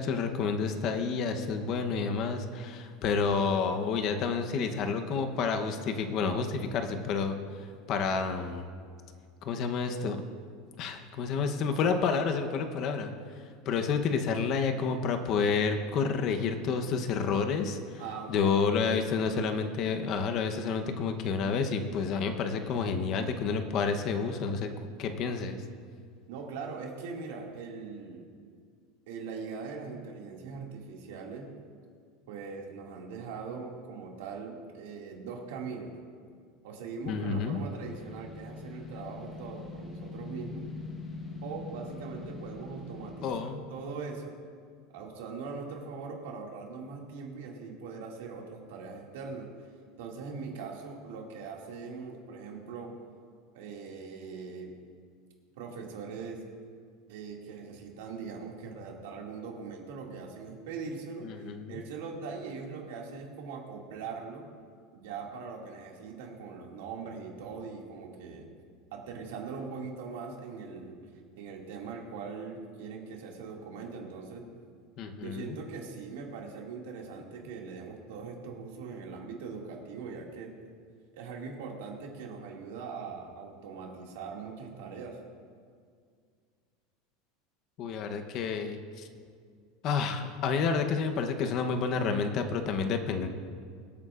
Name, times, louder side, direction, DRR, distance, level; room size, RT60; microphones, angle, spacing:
voice 1, 0.0-7.4 7.9-8.7 9.4-10.2 10.8-13.1 13.7-18.0 18.3-24.7 25.0-25.6 37.1-37.6 43.2-43.6 61.2-61.8 75.0-75.6 87.8-89.1 89.8-93.3, left 5 dB, 40° left, 6 dB, 0.9 m, -29 dB
voice 2, 18.0-18.5 26.3-28.3 29.1-31.5 32.3-35.9 36.6-40.7 41.4-44.4 44.9-49.7 50.0-53.0 53.5-54.7 55.6-56.4 57.1-64.5 64.9-68.5 68.9-71.0 71.4-74.5 75.2-80.5 81.1-85.2, right 5 dB, 80° right, -1 dB, 2.3 m, -41 dB
sound 1, 37.2-43.5, left 3 dB, 20° left, 1.2 m, -43 dB
24.0 x 8.6 x 2.5 m, 2.1 s
supercardioid pair, 160°, 0 cm